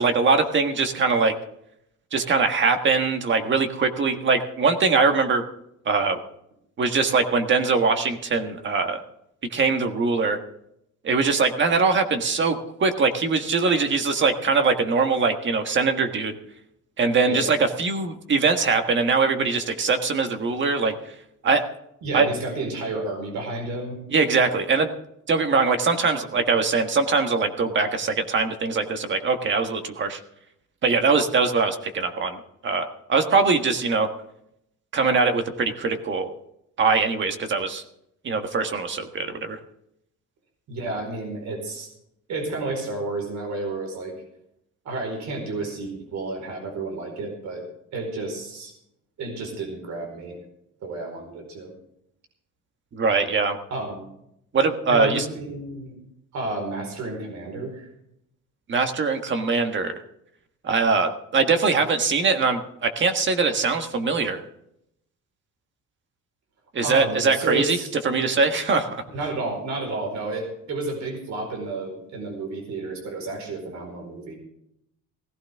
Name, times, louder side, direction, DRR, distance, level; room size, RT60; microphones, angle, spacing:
voice 1, 0.0-1.4 2.1-5.4 5.8-6.2 6.8-9.0 9.5-10.4 11.0-16.3 17.0-21.0 21.4-21.7 22.1-22.3 24.1-24.9 25.3-30.2 30.8-34.1 34.9-36.3 36.8-37.8 38.2-39.6 52.9-53.6 54.5-55.2 58.7-59.9 60.6-64.4 66.7-67.8 68.0-69.0, right 4 dB, 35° right, 6 dB, 1.6 m, -22 dB
voice 2, 22.0-24.0 40.7-41.9 42.3-44.1 44.8-47.6 47.9-48.7 49.2-50.4 50.8-51.7 53.7-54.1 54.9-55.9 56.3-57.9 66.8-67.9 69.1-74.4, right 2 dB, 60° right, 2 dB, 4.8 m, -31 dB
18.0 x 15.5 x 3.6 m, 0.77 s
cardioid pair, 170°, 32 cm